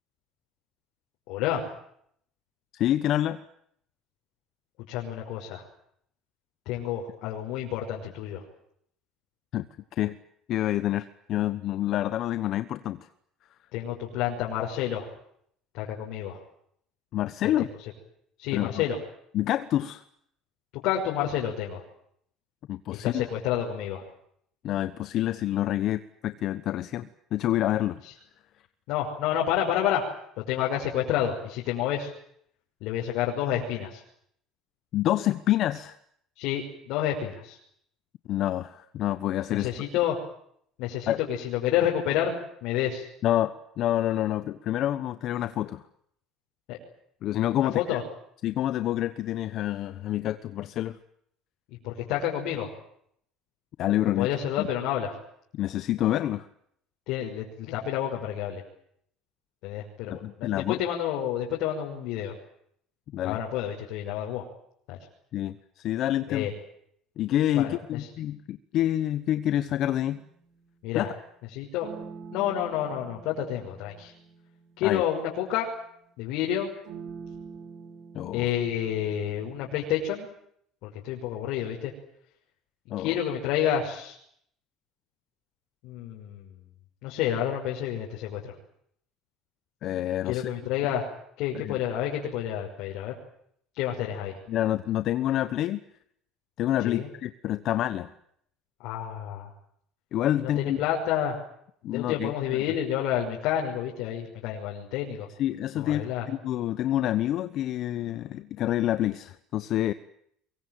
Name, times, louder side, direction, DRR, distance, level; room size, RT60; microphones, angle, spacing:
voice 1, 1.3-1.6 4.9-5.6 6.7-8.4 13.7-15.1 15.7-16.4 17.6-17.7 18.4-19.0 20.7-21.8 22.9-24.0 28.9-30.0 30.5-32.1 32.8-34.0 36.4-37.6 39.5-40.2 40.8-42.3 42.6-43.1 46.7-46.8 47.6-48.0 51.8-52.7 54.2-55.1 57.1-58.6 59.6-62.4 63.2-64.4 64.9-65.0 66.3-66.5 67.6-68.1 70.8-71.1 71.5-71.9 72.3-74.1 74.8-75.7 76.2-76.7 78.3-80.3 80.8-81.9 83.0-84.2 85.8-86.5 87.0-88.5 90.2-91.1 91.4-93.1 93.7-94.4 96.8-97.1 98.8-99.5 100.4-101.4 101.9-105.3 105.8-106.3, left 10 dB, 70° left, 0 dB, 5.9 m, -29 dB
voice 2, 2.7-3.4 9.5-9.7 10.0-10.2 10.5-13.1 17.1-17.7 18.5-18.8 19.3-20.0 22.7-23.2 24.6-28.0 34.9-36.0 38.3-39.7 41.1-41.2 43.2-45.8 47.2-48.0 48.4-51.0 53.8-54.3 54.6-54.7 55.5-56.5 60.1-60.8 63.1-63.4 65.3-66.5 67.2-70.2 70.9-71.1 74.8-75.0 78.1-78.5 82.9-83.2 89.8-90.5 91.6-91.8 94.5-95.8 96.6-98.1 100.1-100.8 101.8-102.3 105.4-109.9, left 13 dB, 50° left, 13 dB, 1.1 m, -27 dB
sound 1, 69.7-70.7 71.8-75.8 76.8-80.0, right 6 dB, 60° right, 4.8 m, -46 dB
24.0 x 23.5 x 9.2 m, 0.70 s
cardioid pair, 155°, 0 cm